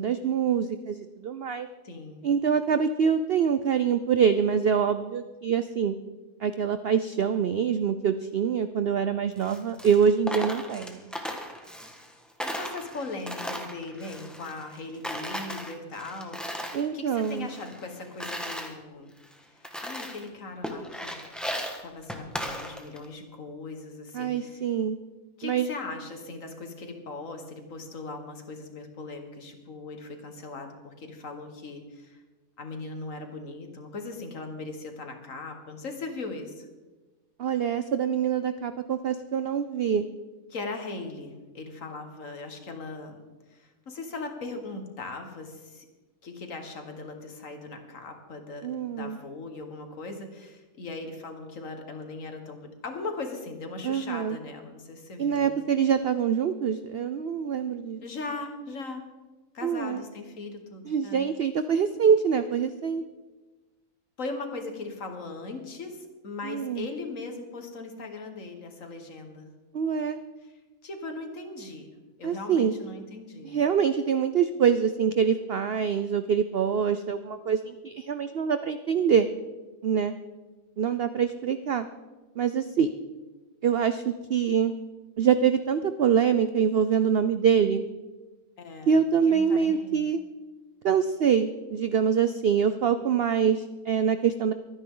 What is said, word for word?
das músicas e tudo mais. Sim. Então acaba que eu tenho um carinho por ele, mas é óbvio que, assim, aquela paixão mesmo que eu tinha quando eu era mais nova, eu hoje em dia não tenho. Essas polêmicas dele, hein, com a Hailey Bieber e tal. O que, que você tem Então, achado com essa coisa do. Ai, aquele cara lá que tava assim, milhões de coisas, ai, assim. sim. O que, que Mas você acha, assim, das coisas que ele posta? Ele postou lá umas coisas meio polêmicas, tipo, ele foi cancelado porque ele falou que a menina não era bonita, uma coisa assim, que ela não merecia estar na capa. Não sei se você viu isso. olha, essa da menina da capa, confesso que eu não vi. Que era a Hailey. Ele falava, eu acho que ela. Não sei se ela perguntava se- o que, que ele achava dela ter saído na capa da, da Hum, Vogue, alguma coisa. E aí ele falou que ela, ela nem era tão bonita. Alguma coisa assim, deu uma chuchada aham. nela. Não sei se você E na viu isso. época eles já estavam juntos? Eu não lembro disso. Já, já. Casados, Ué. tem filho, tudo. É. Gente, então foi recente, né? Foi recente. Foi uma coisa que ele falou antes, mas Hum, ele mesmo postou no Instagram dele essa legenda. ué. Tipo, eu não entendi. Eu realmente não Assim, entendi. realmente tem muitas coisas assim que ele faz ou que ele posta, alguma coisa assim que realmente não dá pra entender, né? Não dá pra explicar. Mas assim, eu acho que já teve tanta polêmica envolvendo o nome dele que eu É, que não também tá nem meio aí. que cansei, digamos assim. Eu foco mais eh, na questão da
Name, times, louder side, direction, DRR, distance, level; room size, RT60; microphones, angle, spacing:
voice 1, 0.0-1.7 2.2-5.9 6.4-11.1 16.7-17.5 24.1-25.0 25.4-25.7 37.4-40.0 48.6-49.2 53.8-54.4 55.2-58.0 59.6-60.0 60.9-63.0 66.4-66.9 69.7-70.2 72.2-72.7 73.4-79.3 79.8-80.1 80.8-81.9 82.4-82.9 83.6-84.7 85.2-87.8 88.9-90.2 90.8-94.5, right 7 dB, 65° right, 11 dB, 0.6 m, -25 dB
voice 2, 1.8-2.3 12.4-19.1 19.4-21.3 21.8-24.6 25.4-32.2 32.6-36.7 40.5-43.2 43.5-45.9 46.2-55.6 58.0-59.0 59.5-61.3 64.2-69.5 70.4-70.5 70.8-71.9 72.2-73.6 88.6-89.0 89.3-90.1, left 3 dB, 55° left, 5 dB, 2.0 m, -39 dB
Coin (dropping), 9.3-12.1 12.4-14.8 15.0-16.9 17.2-18.7 19.2-19.3 19.6-20.3 20.6-23.1, equal, ahead, 1.4 m, -36 dB
24.0 x 9.9 x 3.9 m, 1.2 s
omnidirectional pair, 1.6 m